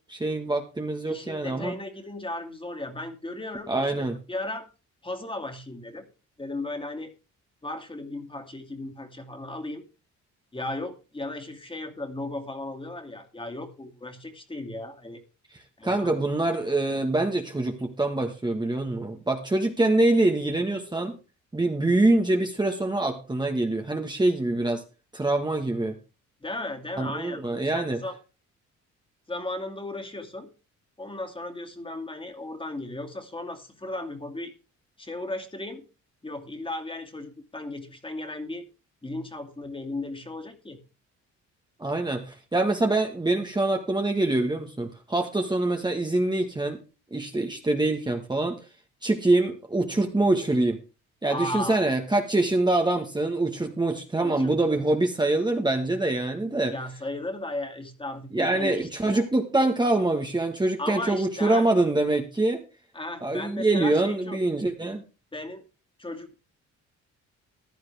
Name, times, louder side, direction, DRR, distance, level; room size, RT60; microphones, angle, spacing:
voice 1, 0.1-1.7 3.7-4.2 15.8-21.2 21.5-24.8 25.1-26.0 27.0-28.0 41.8-46.8 47.1-48.6 49.0-50.8 51.2-56.7 58.3-62.6 63.2-65.0, right 2 dB, 15° right, 3 dB, 1.5 m, -25 dB
voice 2, 1.1-4.7 5.0-6.1 6.4-7.1 7.6-9.8 10.5-15.2 15.8-16.1 26.4-28.2 29.3-30.5 31.0-34.5 35.0-35.8 36.2-38.7 39.0-40.8 51.3-51.8 54.1-54.5 56.7-59.3 60.8-61.7 62.9-64.4 65.3-65.6 66.0-66.3, left 2 dB, 15° left, 4 dB, 2.6 m, -36 dB
15.0 x 10.5 x 3.5 m, 0.32 s
cardioid pair, 90°, 30 cm